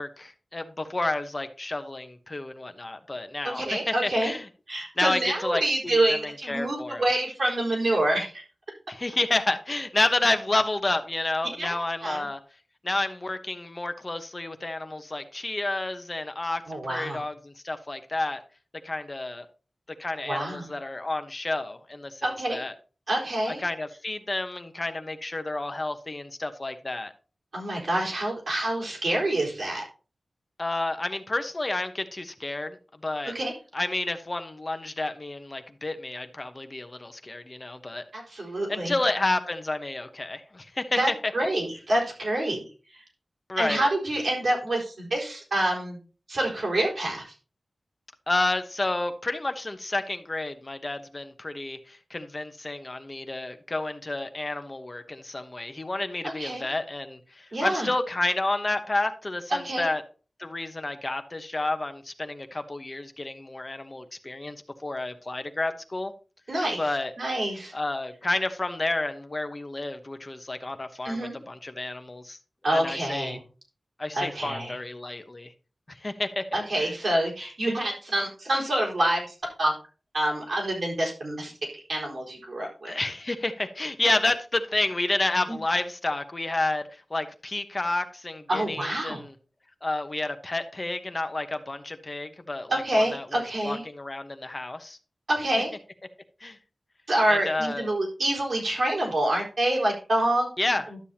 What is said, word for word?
work. Before I was like shoveling poo and whatnot, but now, Okay, okay. now So I get now to what like are you feed doing them and that you've care moved for them. away from the manure? Yeah, now that I've leveled up, you know, now I'm Yeah. uh now I'm working more closely with animals like cheetahs and ox Oh, and prairie wow. dogs and stuff like that. The kind of the kind of animals Wow. that are on show in the sense Okay. that I Okay. kind of feed them and kind of make sure they're all healthy and stuff like that. Oh my gosh, how how scary is that? Uh, I mean, personally, I don't get too scared, but Okay. I mean, if one lunged at me and like bit me, I'd probably be a little scared, you know. But until Absolutely. it happens, I'm a okay. That's great. That's great. And how Right. did you end up with this um sort of career path? Uh, so pretty much since second grade, my dad's been pretty convincing on me to go into animal work in some way. He wanted me to be a Okay. vet, and I'm Yeah. still kind of on that path to the sense Okay. that the reason I got this job, I'm spending a couple years getting more animal experience before I apply to grad school. Nice. But Nice. uh, kind of from there and where we lived, which was like on a farm with a Mhm. bunch of animals, and I say Okay. I say farm Okay. very lightly. Okay, so you had some some sort of livestock, um, other than just domestic animals you grew up with. Yeah, that's the thing. We didn't have Mhm. livestock. We had like peacocks and Oh, guineas, wow. and uh, we had a pet pig, not like a bunch of pig, but like one Okay, that was okay, walking around in the house. okay. And Are uh, easily easily trainable, aren't they? Like dogs? yeah, Mhm.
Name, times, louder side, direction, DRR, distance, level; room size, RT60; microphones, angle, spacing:
voice 1, 0.0-4.5 5.0-7.0 8.9-12.4 12.8-18.4 18.8-19.5 20.0-22.7 23.5-27.1 30.6-32.8 33.0-33.3 33.7-38.0 38.7-41.3 43.5-43.9 48.3-60.0 60.4-66.1 66.8-67.1 67.7-72.4 72.7-73.4 74.0-75.5 75.9-76.9 82.9-89.3 89.8-95.0 96.4-96.6 97.3-97.9 100.6-100.8, left 2 dB, 40° left, 8 dB, 1.0 m, -30 dB
voice 2, 3.4-4.3 4.7-8.4 11.6-12.3 16.7-17.2 20.3-20.7 22.2-22.6 23.1-23.7 27.5-29.8 33.2-33.5 38.1-39.0 41.0-42.6 42.9-43.0 43.6-46.0 46.3-47.3 56.2-56.7 57.5-57.9 59.5-59.9 66.5-66.9 67.2-67.7 71.0-71.4 72.6-73.4 74.1-74.8 76.5-79.8 80.1-83.0 85.5-85.6 88.5-89.2 92.7-93.8 95.3-95.8 97.1-100.5 100.9-101.0, right 1 dB, 75° right, -3 dB, 4.2 m, -27 dB
12.0 x 6.9 x 2.9 m, 0.36 s
cardioid pair, 45°, 0 cm